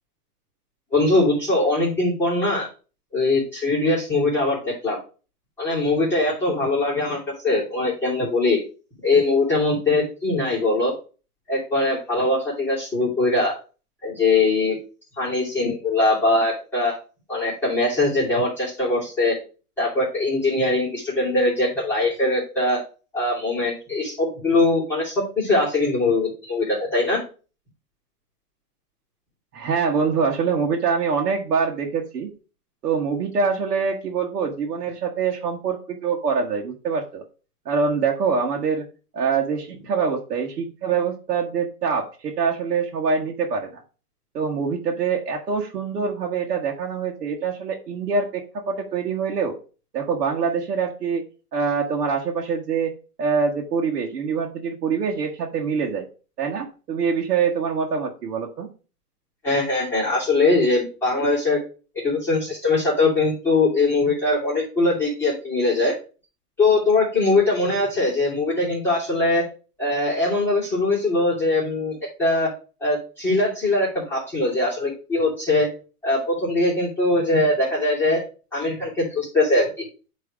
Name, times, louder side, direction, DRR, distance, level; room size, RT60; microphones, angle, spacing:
voice 1, 0.9-2.7 3.1-5.0 5.6-8.6 9.0-10.9 11.5-13.5 14.0-14.8 15.2-17.0 17.3-19.4 19.8-22.8 23.1-27.2 59.4-61.6 61.9-66.0 66.6-69.4 69.8-72.5 72.8-75.7 76.0-78.2 78.5-79.9, left 2 dB, 5° left, -10 dB, 2.6 m, -21 dB
voice 2, 29.5-32.3 32.8-37.2 37.6-38.8 39.1-43.8 44.3-49.5 49.9-51.2 51.5-52.9 53.2-56.1 56.4-58.7, right 5 dB, 90° right, -2 dB, 1.6 m, -24 dB
8.8 x 3.3 x 4.8 m, 0.34 s
hypercardioid pair, 155°, 46 cm